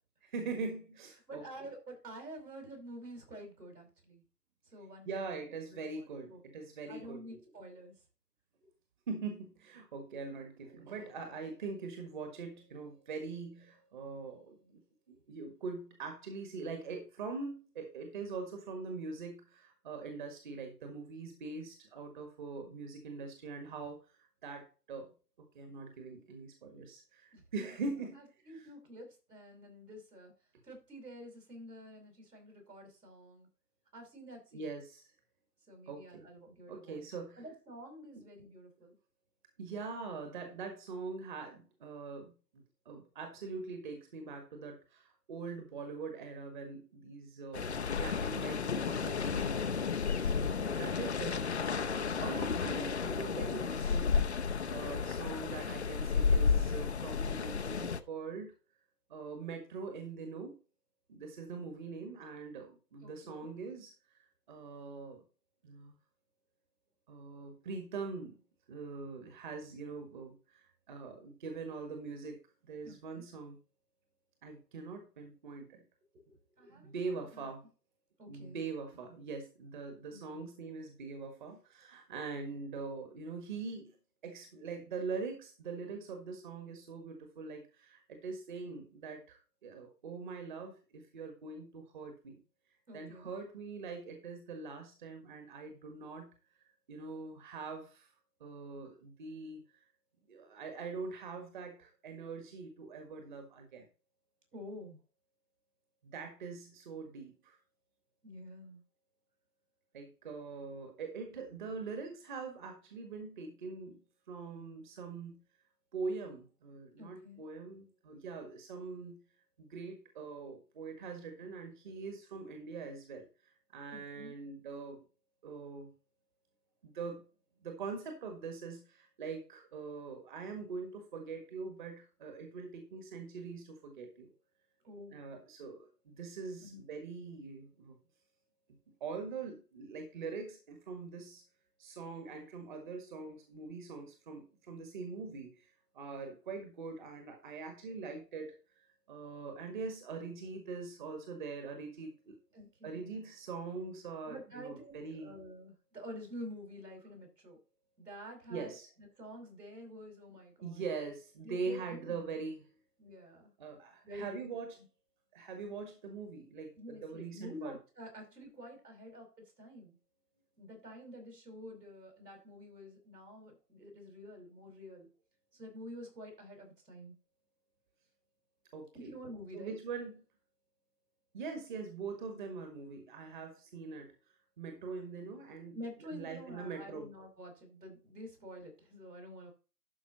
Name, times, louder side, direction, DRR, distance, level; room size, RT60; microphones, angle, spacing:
voice 1, 0.2-1.4 5.0-7.4 9.1-14.8 15.1-25.1 25.5-28.2 28.5-28.7 34.5-35.0 35.9-36.3 36.7-37.4 39.6-54.4 54.7-58.5 59.1-60.6 61.1-64.2 64.5-65.2 65.6-66.0 67.1-68.4 68.7-73.6 74.4-75.8 76.7-77.6 78.3-83.9 84.2-92.4 92.9-96.3 96.9-98.1 98.4-99.6 100.3-103.8 106.0-107.6 109.9-114.0 114.3-115.4 115.9-119.2 119.6-125.0 125.4-125.9 126.8-127.2 127.6-134.3 135.1-138.0 139.0-141.4 141.8-152.4 152.8-155.4 158.5-158.9 160.6-162.6 163.6-164.8 165.3-167.8 178.7-179.1 179.5-180.1 181.3-184.1 184.6-187.1, right 4 dB, 30° right, 5 dB, 1.6 m, -43 dB
voice 2, 1.3-4.2 4.7-5.3 5.7-6.0 6.3-6.4 6.9-8.0 8.6-8.7 27.3-27.7 28.2-30.3 30.6-33.5 33.9-34.7 35.7-37.0 37.4-39.0 63.0-63.5 72.8-73.3 76.1-76.9 77.3-77.5 78.2-78.6 80.1-80.5 92.9-93.3 104.5-105.0 108.2-108.8 117.0-117.4 123.9-124.3 134.8-135.2 136.6-136.8 152.5-153.0 154.3-157.6 158.0-160.8 161.4-162.3 163.0-163.5 164.0-164.4 166.8-170.0 170.6-175.1 175.5-177.1 178.9-179.8 185.7-189.5, equal, 70° right, 4 dB, 5.2 m, -49 dB
sound 1, 47.5-58.0, left 5 dB, 45° left, 0.7 m, -32 dB
11.5 x 5.4 x 4.1 m, 0.34 s
figure-of-eight pair, 155°, 49 cm